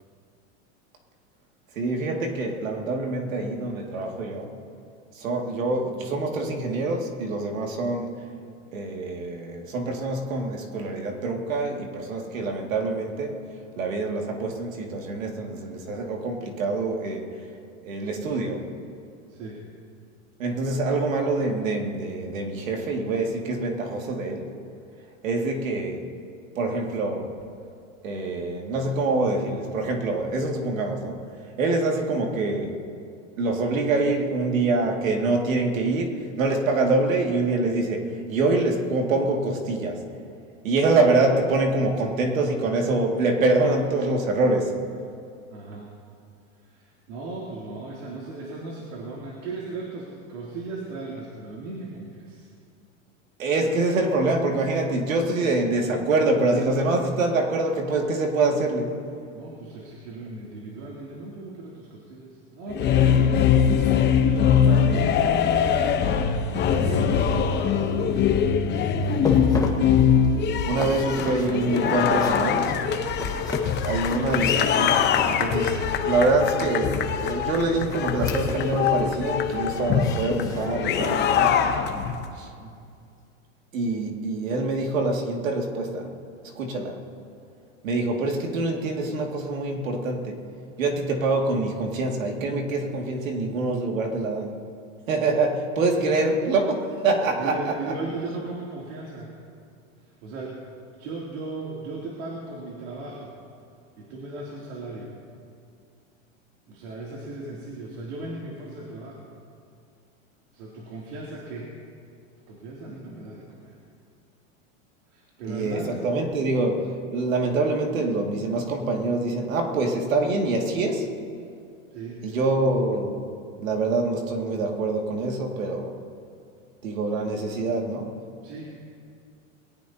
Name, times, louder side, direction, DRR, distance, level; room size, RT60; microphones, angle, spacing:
voice 1, 1.8-4.5 5.2-8.1 8.7-13.4 13.8-17.3 17.9-18.6 20.4-24.5 25.2-26.0 26.6-27.3 28.0-31.2 31.6-32.7 33.4-40.0 40.6-44.7 53.4-58.9 70.7-72.7 73.8-75.8 76.0-81.6 82.4-82.5 83.7-86.1 86.6-87.0 87.8-90.4 90.8-94.5 95.1-97.7 115.5-121.1 122.2-123.2 123.6-125.9 126.8-128.1, right 2 dB, 90° right, 1 dB, 2.4 m, -25 dB
voice 2, 19.3-19.6 45.5-45.9 46.6-52.5 59.3-63.8 64.0-65.7 65.9-68.0 70.3-72.0 73.1-73.4 82.6-82.8 97.4-99.3 100.0-100.6 101.0-103.3 104.0-105.1 106.7-109.3 110.5-111.7 112.5-113.8 115.1-116.0 121.9-122.5 128.0-128.1 128.4-128.7, right 2 dB, 65° right, -4 dB, 3.0 m, -37 dB
sound 1, 62.7-82.3, left 7 dB, 25° left, 1.0 m, -22 dB
sound 2, 69.0-75.8 77.2-79.0 79.3-81.2 81.7-81.8 82.4-82.5, left 4 dB, 10° left, 1.5 m, -35 dB
21.0 x 17.5 x 2.9 m, 2.3 s
supercardioid pair, 130°, 39 cm